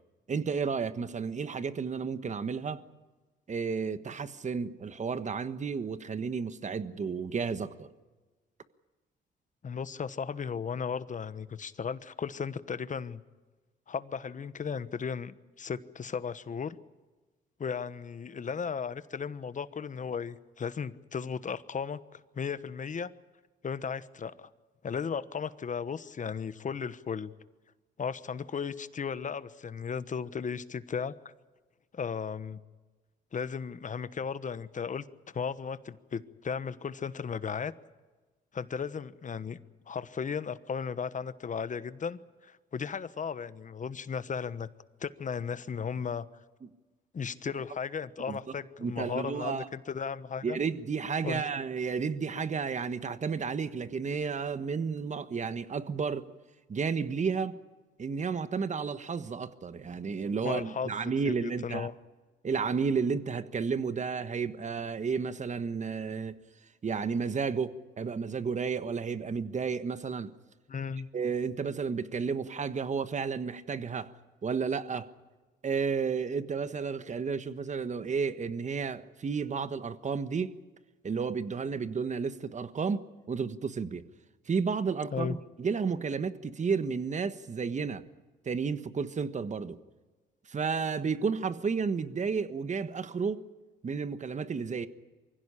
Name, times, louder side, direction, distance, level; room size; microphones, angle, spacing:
voice 1, 0.3-2.8 3.5-7.9 48.3-48.4 48.8-49.6 50.4-56.3 56.7-57.6 58.0-61.9 62.4-66.4 66.8-70.3 71.1-74.1 74.4-75.1 75.6-80.5 81.0-83.0 83.3-84.0 84.5-88.0 88.4-89.8 90.5-93.4 93.8-94.9, right 5 dB, 35° right, 1.4 m, -32 dB
voice 2, 9.6-13.2 13.9-16.8 17.6-23.1 23.6-24.5 24.8-27.3 28.0-31.1 31.9-32.6 33.3-37.7 38.5-39.6 39.9-44.7 45.0-46.3 47.1-50.6 51.2-51.4 60.4-60.9 61.2-61.9 70.7-71.1 85.1-85.4, left 6 dB, 40° left, 1.2 m, -35 dB
24.0 x 16.0 x 9.9 m
cardioid pair, 90°, 20 cm